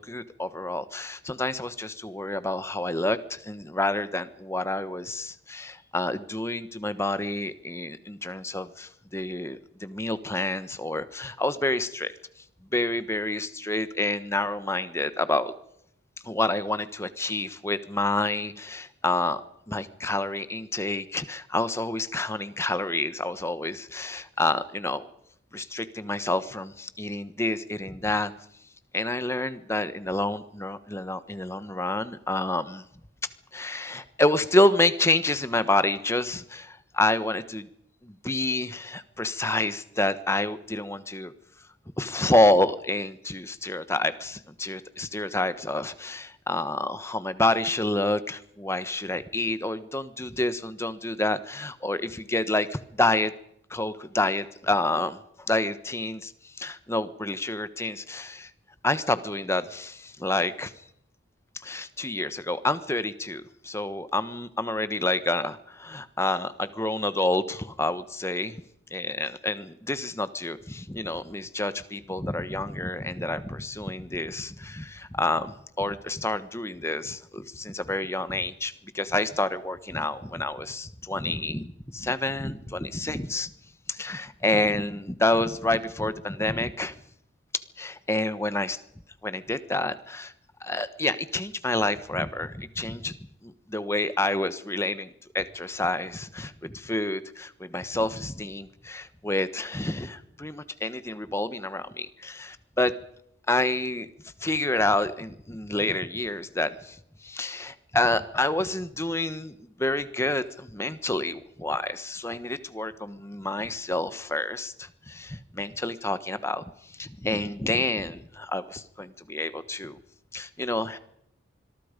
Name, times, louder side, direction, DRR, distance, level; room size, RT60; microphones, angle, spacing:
voice 1, 0.0-12.4 12.7-15.5 16.2-19.4 19.7-25.0 25.5-28.3 28.9-32.8 33.5-37.7 38.0-41.3 42.0-53.3 53.7-55.2 55.5-58.5 58.8-60.7 61.5-68.6 68.9-83.5 83.9-86.9 87.5-88.8 89.2-90.3 90.6-93.2 93.4-102.9 103.5-104.1 104.4-120.0 120.3-121.0, left 2 dB, 15° left, 13 dB, 1.2 m, -28 dB
26.0 x 22.5 x 5.2 m, 0.75 s
head